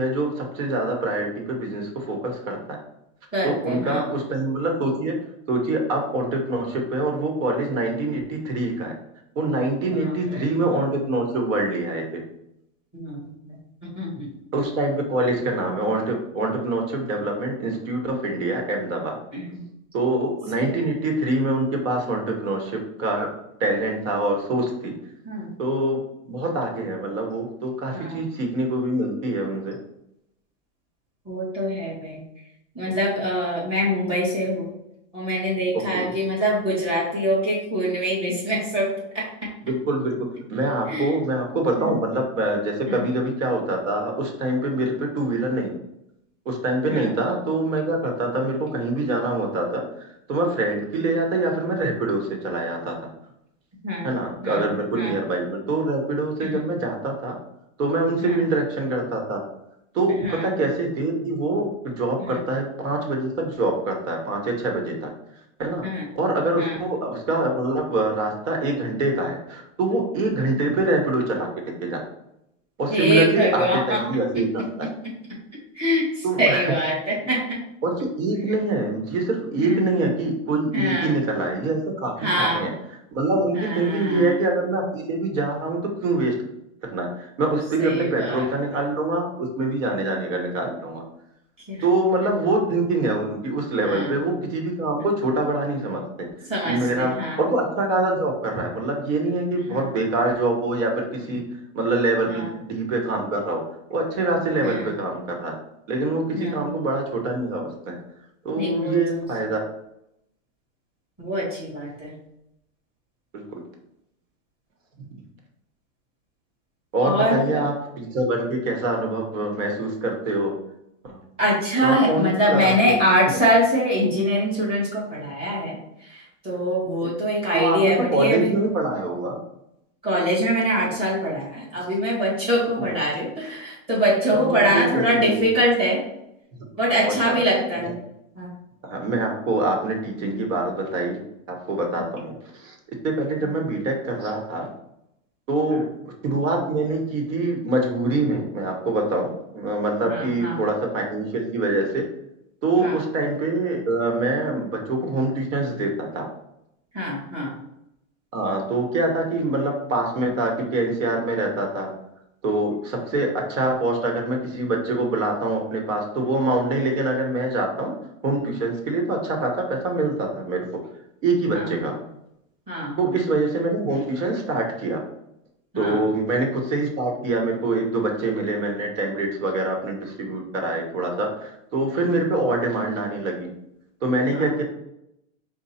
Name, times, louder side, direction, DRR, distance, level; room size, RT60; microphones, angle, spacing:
voice 1, 0.0-2.8 3.4-5.1 5.5-8.9 9.3-12.2 14.5-19.2 19.9-23.3 23.6-24.9 25.6-26.0 26.2-29.8 32.9-33.0 35.9-36.2 39.6-40.2 40.5-45.7 46.4-52.9 54.0-57.4 57.8-59.4 59.9-65.1 65.6-65.8 66.1-71.5 71.8-72.0 72.8-74.9 76.2-76.7 77.2-77.3 77.8-82.7 83.1-86.3 86.9-91.0 91.8-96.0 96.4-101.4 101.7-103.6 103.9-105.5 105.9-108.0 108.4-109.6 113.3-113.4 115.0-115.1 116.9-120.5 121.0-121.2 121.8-123.0 127.0-127.1 127.5-129.4 132.8-132.9 134.3-135.4 137.0-137.3 137.7-137.9 138.8-141.1 141.5-142.8 143.0-144.7 145.5-152.0 152.6-156.3 158.3-161.9 162.4-167.9 168.2-170.6 171.2-171.9 173.0-175.0 175.7-183.5 184.0-184.6, right 2 dB, 75° right, 2 dB, 1.2 m, -25 dB
voice 2, 3.3-4.1 9.8-10.4 12.9-14.3 19.3-19.6 20.6-21.0 25.2-25.5 27.9-28.3 31.2-32.2 32.7-34.7 35.1-39.5 40.9-41.1 41.8-42.0 42.8-43.0 46.9-47.1 51.0-51.1 53.8-54.1 54.4-54.7 54.9-55.1 56.4-56.7 58.2-58.4 60.2-60.5 62.2-62.4 65.8-66.0 66.5-66.8 70.5-70.6 72.9-74.0 74.3-74.4 75.7-77.6 79.6-79.8 80.7-81.1 82.2-82.6 83.5-84.4 87.8-88.9 91.7-91.8 92.2-92.3 93.8-94.1 96.5-97.4 99.7-99.9 102.3-102.5 104.6-104.9 106.3-106.7 108.6-109.2 111.2-112.1 117.0-117.6 121.4-128.5 130.0-136.0 136.8-137.9 138.3-138.5 140.2-140.4 143.4-143.5 145.7-145.8 150.0-150.6 152.8-153.0 156.9-157.5 171.5-171.9 172.7-173.1 175.7-176.0 182.1-182.2 184.3-184.5, equal, 15° right, -7 dB, 1.7 m, -24 dB
5.1 x 2.3 x 4.2 m, 0.81 s
supercardioid pair, 165°, 39 cm